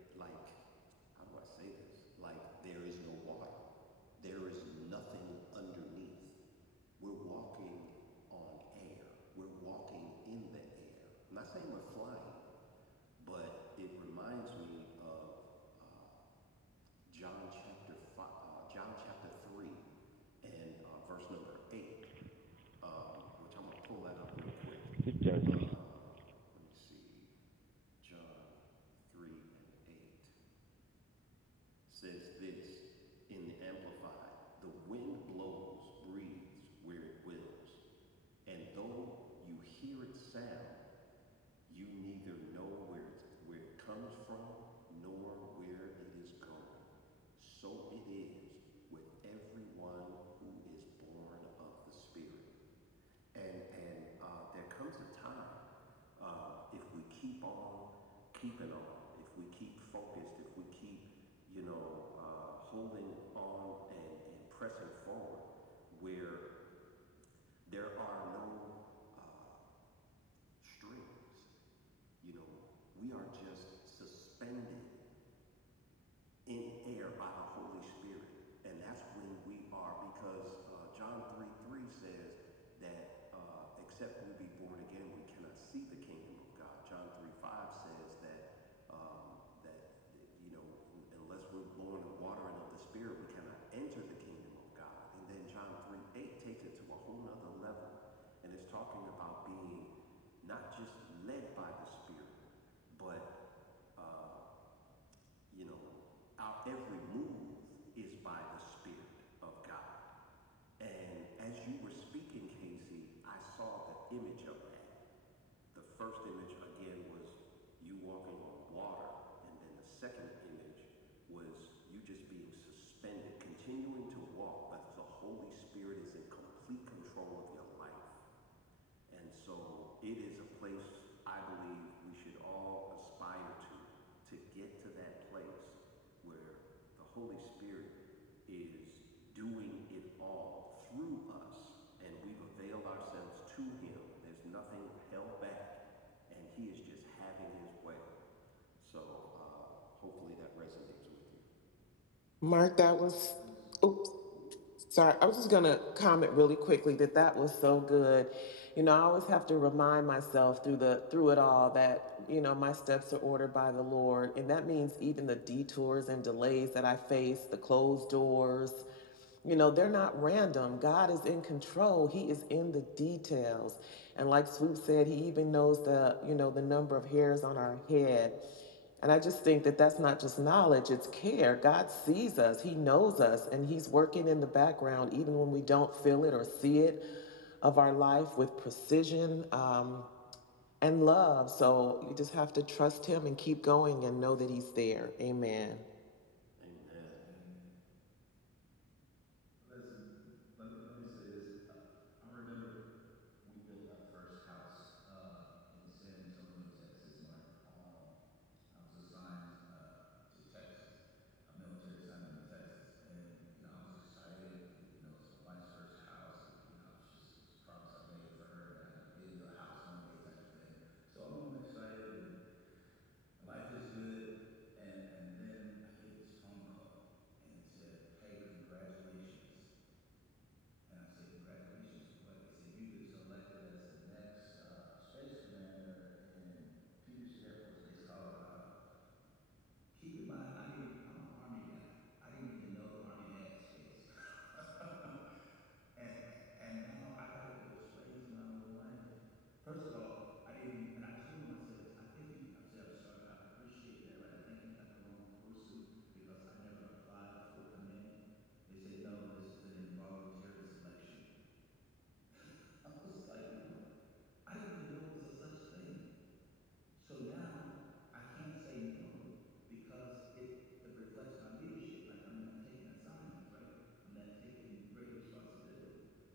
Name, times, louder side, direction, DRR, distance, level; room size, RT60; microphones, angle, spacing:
voice 1, 0.1-0.6 1.1-3.6 4.2-6.3 7.0-7.9 8.3-12.4 13.2-15.4 15.8-16.2 17.1-19.8 20.4-21.9 22.8-24.8 25.4-27.2 28.0-28.6 29.1-30.3 31.9-32.8 33.3-37.8 38.5-39.1 39.4-40.8 41.7-46.9 47.4-48.6 48.9-52.4 53.0-55.6 56.2-57.9 58.3-65.4 65.9-66.4 67.7-68.8 69.2-69.7 70.6-71.5 72.2-72.7 72.9-74.9 76.5-78.3 78.6-82.5 82.8-99.9 100.4-102.4 102.9-103.3 104.0-104.5 105.5-106.0 106.4-109.1 109.4-110.0 110.8-114.9 115.7-117.4 117.8-120.9 121.3-128.0 129.1-133.9 134.2-135.7 136.2-136.6 137.0-137.9 138.5-145.6 146.3-148.1 148.8-151.5 196.6-197.3, right 1 dB, 65° right, 0 dB, 2.8 m, -51 dB
sound 1, 22.0-23.0 23.3-23.4 23.7-25.8, right 3 dB, 40° right, 0.5 m, -37 dB
voice 2, 152.4-153.3 153.8-154.0 154.9-168.7 169.4-178.3 179.0-190.1 190.8-195.8, left 4 dB, 40° left, 16 dB, 0.6 m, -30 dB
voice 3, 197.1-197.7 199.6-202.8 203.4-208.1 208.7-210.0 210.3-223.0 223.4-224.3 224.8-227.0 227.4-229.7 230.9-236.7 237.0-239.0 239.9-241.9 242.2-249.1 249.6-258.2 258.7-261.3 262.3-264.1 264.5-266.1 267.0-267.8 268.1-269.3 269.7-270.5 270.8-273.7 274.0-276.0, left 1 dB, 5° right, -8 dB, 6.9 m, -55 dB
23.0 x 22.5 x 8.7 m, 2.3 s
head